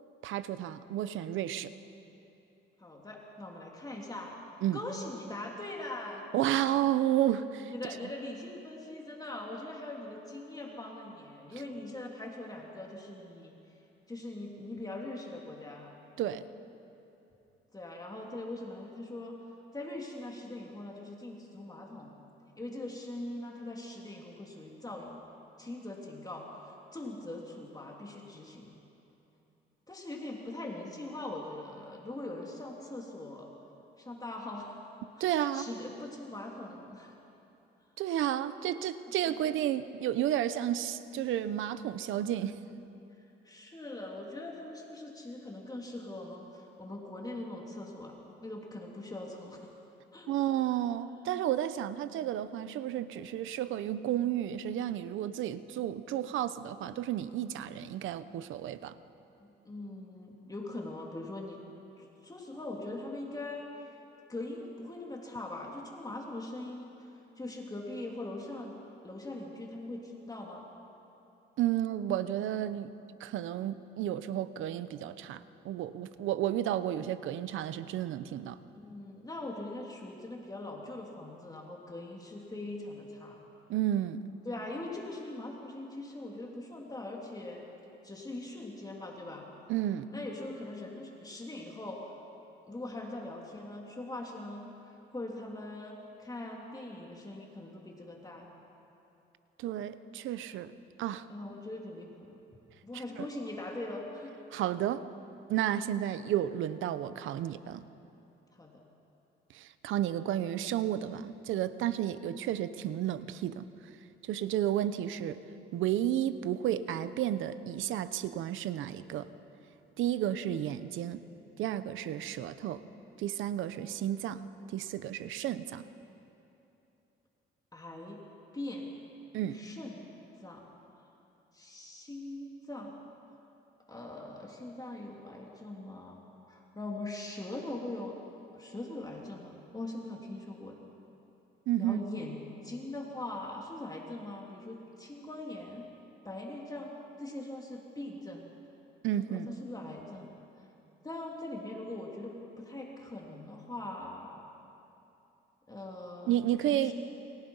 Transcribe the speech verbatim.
排除它，我选瑞士。好的，那我们来看一下，嗯，恭喜你答对了！哇哦，你的你的理性分析真的，我觉得还有你的经验帮了你，因为你现在排除两个，就是你就是你你比较认识的国家。对，对啊，然后这为什么呢？他说在瑞士呢，十点以后呢就是禁止冲马桶，因为这个声音呢，它在十点以后会属于噪音，轻则警告，重则处罚，必须执行。但是有点不太人性化，我觉得，如果有人上厕所上大号，对十啊，不冲马桶，对啊，这这这个规定有有点像就是马桶宵禁。是的，我觉得他们是不是其实可能更适合我们我们国内的那种厕所啊？那个可能不需要冲。哦，但是我在想，它这个的话，是不是只是适合于公寓？实际上，你如果自己住住 house 的话，都是你一家人，应该无所谓吧？嗯，有可能啊，比如说你，说实话，我觉得他们应该隔音不会那么差吧？就冲马桶的声音，就是隔壁或楼上楼下邻居他们会听到吗？嗯，我觉得可能有时候隔音比较差，我我我我遇到过有些隔音差的，是真的能听到。嗯，那我觉得应该属于真的比较老旧的房子，然后隔音是非常的差。嗯，对啊，因为这个声音马桶声音其实我觉得不算大，而且只是一瞬间吧，对吧？那有嗯，时候可能人十点以后，如果还有人在聊天呢，说话声或者他们看电影的声音，可能都比这个大。对，确实啊，啊，我觉得有点离谱。不过还是恭喜你答对了。好的，那现在又轮到我考你了。好的，考你一个关于生物的吧，这个但是也也确实挺冷僻的，就是这个问题是唯一不会癌变的以下器官是哪一个？第一个是眼睛，第二个是舌头，第三个是心脏，第四个是肾脏。癌变、嗯，肾脏、心脏，呃，心脏有癌症吗？然后我们舌头会有，舌头有癌症吗？我好像没有听说过。然后嗯哼，眼睛的话，是不是癌症吗？比如说青光眼、白内障这些算是病症，我不知道它是不是嗯哼，癌症。但这里面如果我觉得不太可能的话，呃，你你可可能是以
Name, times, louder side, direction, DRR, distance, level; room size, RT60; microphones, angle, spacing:
voice 1, 0.2-1.7 4.6-4.8 6.3-7.7 16.2-16.4 35.0-35.7 38.0-42.6 50.3-59.0 71.6-72.9 73.2-78.6 83.7-84.2 89.7-90.1 99.6-100.7 101.0-101.3 102.9-103.3 104.5-105.0 105.5-107.8 109.5-113.7 114.2-115.4 115.7-119.3 120.0-121.3 121.6-122.8 123.2-124.4 124.7-125.8 129.3-129.6 141.7-142.0 149.0-149.5 156.3-156.9, right 12 dB, 85° right, 13 dB, 0.9 m, -32 dB
voice 2, 2.8-4.3 4.7-6.3 7.7-13.5 14.1-15.9 17.7-19.4 19.7-22.1 22.6-25.2 25.6-28.7 29.9-33.5 34.0-34.8 35.2-37.2 39.2-39.4 43.4-49.7 50.1-50.8 59.4-61.6 62.0-63.9 64.3-66.9 67.4-68.7 69.0-70.7 78.7-83.4 84.4-87.6 88.0-89.5 90.1-92.0 92.7-98.5 101.3-102.4 102.8-104.3 108.5-108.8 127.7-128.2 128.5-128.9 129.5-130.0 130.4-130.7 131.5-132.9 133.9-136.2 136.5-138.2 138.5-140.8 141.8-145.9 146.2-148.4 149.2-150.7 151.0-154.5 155.7-156.9, left 2 dB, 20° left, -1 dB, 3.3 m, -42 dB
29.0 x 24.0 x 5.7 m, 2.9 s
cardioid pair, 90°, 20 cm